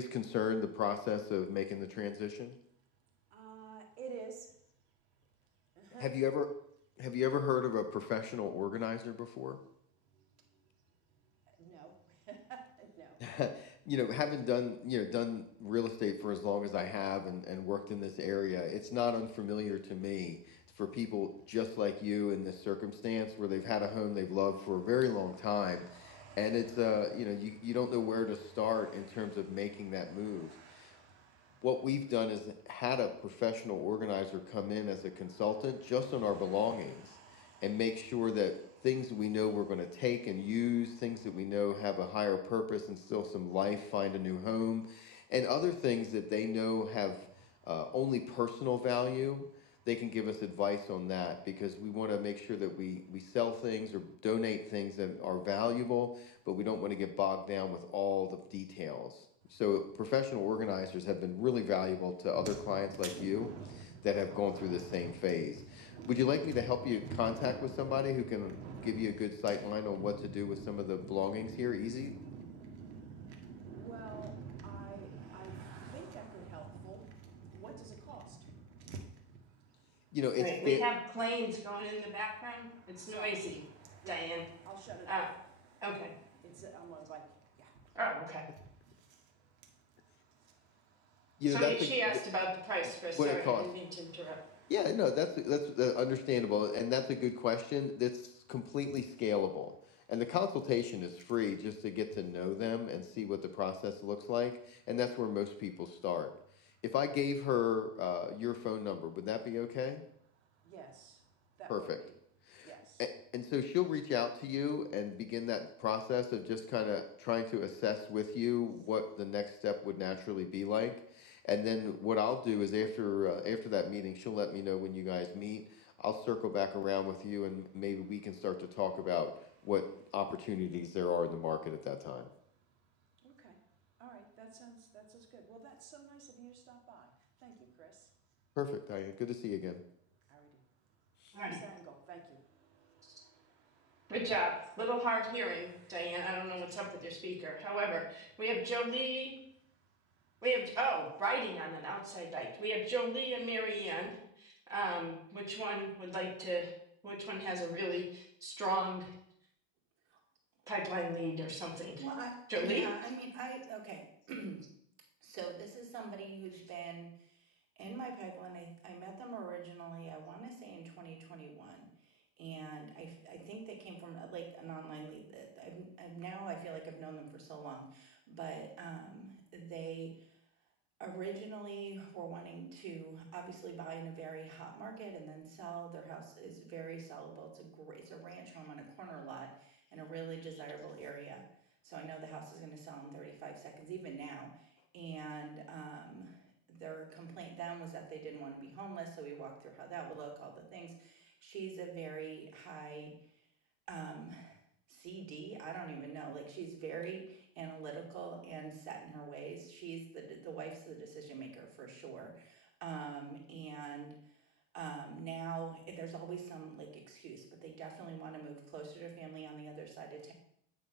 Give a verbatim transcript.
concerned the process of making the transition? Uh, it is. Have you ever have you ever heard of a professional organizer before? No. No. You know, having done you know done real estate for as long as I have and, and worked in this area, it's not unfamiliar to me for people just like you in this circumstance where they've had a home they've loved for a very long time. And it's, uh, you know, you, you don't know where to start in terms of making that move. What we've done is had a professional organizer come in as a consultant just on our belongings and make sure that things that we know we're going to take and use, things that we know have a higher purpose and still some life, find a new home, and other things that they know have uh, only personal value, they can give us advice on that, because we want to make sure that we, we sell things or donate things that are valuable, but we don't want to get bogged down with all the details. So professional organizers have been really valuable to other clients like you that have gone through the same phase. Would you like me to help you contact with somebody who can give you a good sight line on what to do with some of the belongings here? Easy? Well, I, I think that could be helpful. What does it cost? You know, it's, Wait, we it, have planes going in the background. It's noisy, Diane. I'll shut it off. Uh, okay. It's almost like, yeah. Oh, okay. You know, so that's she a, asked about the price for sorry, I didn't mean to interrupt. Yeah, no, that's that's uh, understandable, and that's a good question. That's completely scalable, and the consultation is free just to get to know them and see what the process looks like, and that's where most people start. If I gave her uh, your phone number, would that be okay? Yes. That Perfect. Be, yes. And, and so she'll reach out to you and begin that process of just kind of trying to assess with you what the next step would naturally be like. And then what I'll do is after uh, after that meeting, she'll let me know when you guys meet. I'll circle back around with you, and maybe we can start to talk about what opportunities there are in the market at that time. Okay. All right. That sounds that sounds good. Well, that's so nice of you to stop by. Thank you, Chris. Perfect, Diane. Good to see you again. All right. Thank you. Good job. Little hard hearing, Diane. I don't know what's up with your speaker. However, we have Jolie. We have, oh, writing on an outside light. We have Jolie and Mary Ann. Um, which one would like to, which one has a really strong pipeline lead or something? Well, I, Jolie? Yeah, I mean, I, okay. So this is somebody who's been in my pipeline. I, I met them originally, I want to say in twenty twenty-one. And I, I think they came from like an online lead. I've, I've, now I feel like I've known them for so long. But um, they originally were wanting to obviously buy in a very hot market and then sell. Their house is very sellable. It's a great, it's a ranch home on a corner lot in a really desirable area. So I know the house is going to sell in thirty-five seconds, even now. And um, their complaint then was that they didn't want to be homeless. So we walked through how that would look, all the things. She's a very high um, C D. I don't even know. Like, she's very analytical and set in her ways. She's the the wife's the decision maker for sure. Um, and um, now there's always some like excuse, but they definitely want to move closer to family on the other side of town.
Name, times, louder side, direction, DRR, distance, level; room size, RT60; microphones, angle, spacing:
voice 1, 0.0-2.6 6.0-6.5 7.0-9.6 13.2-30.9 31.6-38.5 38.8-47.3 47.7-49.5 49.9-59.3 59.5-63.5 64.0-72.1 80.1-80.8 91.4-91.9 93.2-93.7 94.7-99.8 100.1-106.3 106.8-110.0 111.7-112.0 112.5-112.7 113.0-113.1 113.3-129.3 129.6-129.9 130.1-132.3 138.6-139.8 141.2-141.3, left 9 dB, 35° left, 9 dB, 0.4 m, -34 dB
voice 2, 3.3-4.5 5.8-6.1 11.6-13.2 25.4-27.1 27.4-31.7 34.6-37.9 38.3-38.5 40.6-41.4 43.2-43.3 45.1-45.2 47.6-47.7 59.5-59.6 62.3-80.0 81.9-82.2 82.5-85.3 85.6-88.0 88.6-91.4 94.0-94.7 110.4-112.1 112.6-113.0 133.2-133.6 134.0-137.1 137.4-138.1 140.3-140.6 141.3-144.1 145.6-146.2 146.5-146.6, right 5 dB, 85° right, 2 dB, 1.6 m, -50 dB
voice 3, 80.4-82.7 83.0-83.6 84.1-84.4 85.1-85.3 85.8-86.1 87.9-88.4 91.5-94.3 141.3-141.6 144.1-149.3 150.4-156.7 157.0-159.1 160.7-162.0 162.5-162.8, right 1 dB, 10° right, -5 dB, 2.5 m, -36 dB
voice 4, 161.7-164.6 165.2-180.4 181.0-191.4 191.8-203.1 203.9-204.6 204.9-214.4 214.7-220.3, right 6 dB, 65° right, -1 dB, 2.4 m, -45 dB
8.7 x 3.8 x 5.3 m, 0.69 s
supercardioid pair, 150°, 32 cm